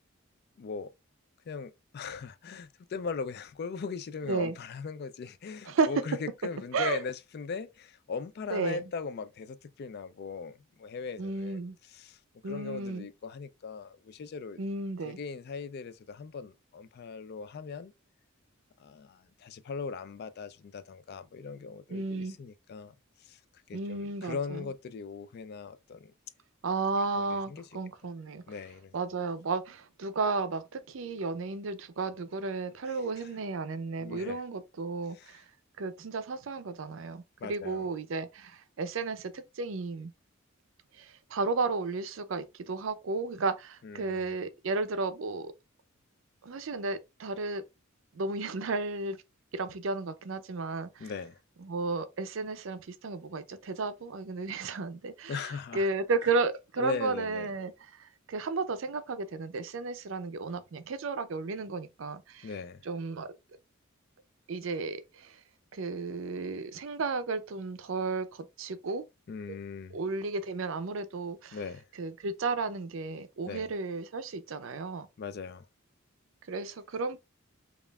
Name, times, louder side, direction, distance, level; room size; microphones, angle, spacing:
voice 1, 0.6-0.9 1.5-11.6 11.9-12.2 12.4-14.6 15.0-17.9 18.8-22.9 23.2-23.4 23.7-26.1 27.1-27.6 28.5-28.9 33.2-33.3 34.0-34.4 35.1-35.4 37.4-37.9 43.8-44.3 51.0-51.4 55.3-55.9 56.8-57.5 62.4-62.8 69.3-70.0 71.5-71.9 73.5-73.7 75.2-75.7, left 5 dB, 50° left, 0.3 m, -39 dB
voice 2, 11.2-11.8 12.4-13.1 14.6-15.2 21.9-22.4 23.7-24.7 26.6-28.4 28.9-35.4 35.8-40.1 41.0-45.5 46.4-47.6 48.1-49.2 49.5-51.1 51.6-62.5 62.9-63.3 64.5-65.4 65.7-69.0 69.9-71.6 72.0-75.1 76.5-77.2, right 3 dB, 65° right, 0.5 m, -33 dB
5.2 x 2.4 x 2.2 m
head